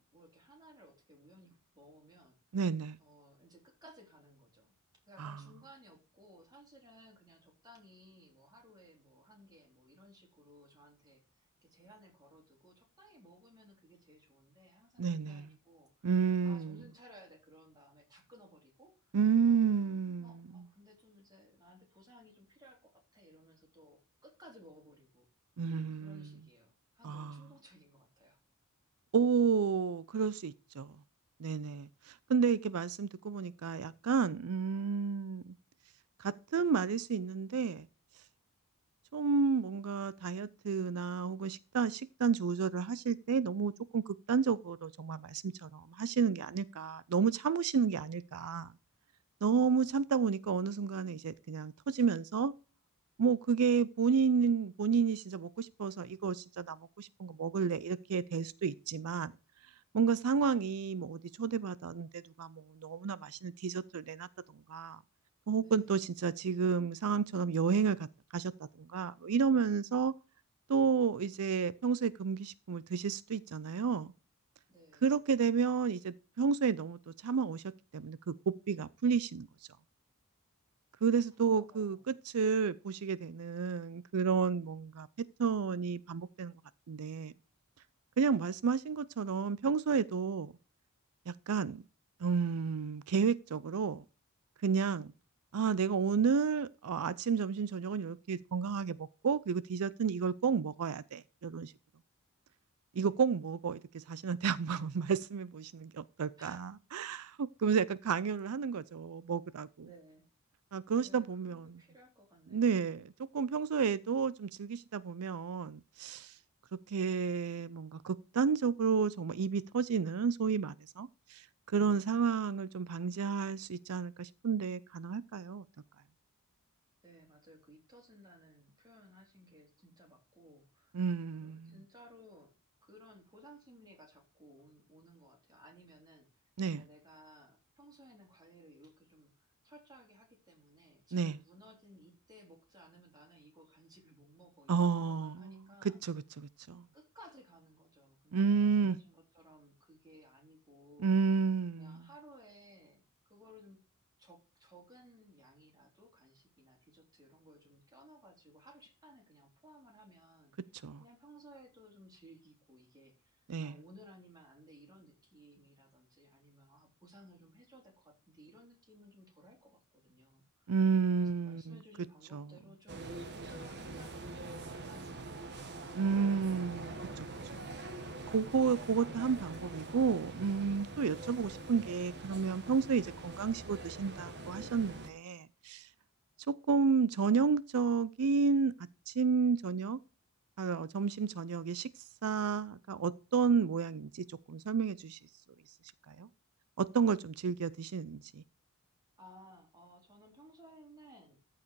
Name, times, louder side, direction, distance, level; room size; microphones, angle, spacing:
voice 1, 0.0-2.4 3.0-4.7 5.0-16.1 16.4-19.1 19.5-19.8 20.2-25.3 25.9-28.4 49.5-50.1 65.6-65.9 74.7-75.1 81.4-82.2 88.3-88.5 102.9-103.2 106.4-106.7 109.8-110.3 111.0-113.0 121.8-122.2 127.0-131.0 131.4-132.5 132.8-136.3 136.7-146.0 146.9-151.1 151.8-153.9 154.2-160.5 161.0-170.7 171.1-175.8 199.2-201.4, equal, 20° right, 3.7 m, -59 dB
voice 2, 2.5-3.0 5.2-5.4 15.0-15.4 16.0-16.8 19.1-20.6 25.6-26.3 27.0-27.4 29.1-30.9 31.4-35.5 36.2-37.9 39.1-48.7 49.4-52.5 53.2-59.3 59.9-64.3 64.7-65.0 65.5-68.1 68.3-68.5 68.8-70.1 70.7-74.1 75.0-77.6 77.9-79.5 81.0-85.1 85.4-86.5 86.9-87.3 88.2-90.5 91.3-91.8 92.2-94.0 94.6-95.1 95.5-101.7 103.0-109.7 110.7-111.7 112.5-116.3 116.9-121.4 121.7-125.6 130.9-131.7 136.6-136.8 141.1-141.4 144.7-145.6 146.0-146.8 148.3-149.0 151.0-152.1 160.8-161.0 163.5-163.8 170.7-171.8 172.3-172.4 175.9-177.3 178.3-185.9 186.5-188.7 189.1-190.0 190.6-191.9 192.2-195.2 196.1-196.3 196.8-198.4, right 6 dB, 90° right, 0.5 m, -31 dB
sound 1, 172.9-185.1, right 2 dB, 50° right, 1.5 m, -44 dB
14.0 x 4.9 x 4.6 m
head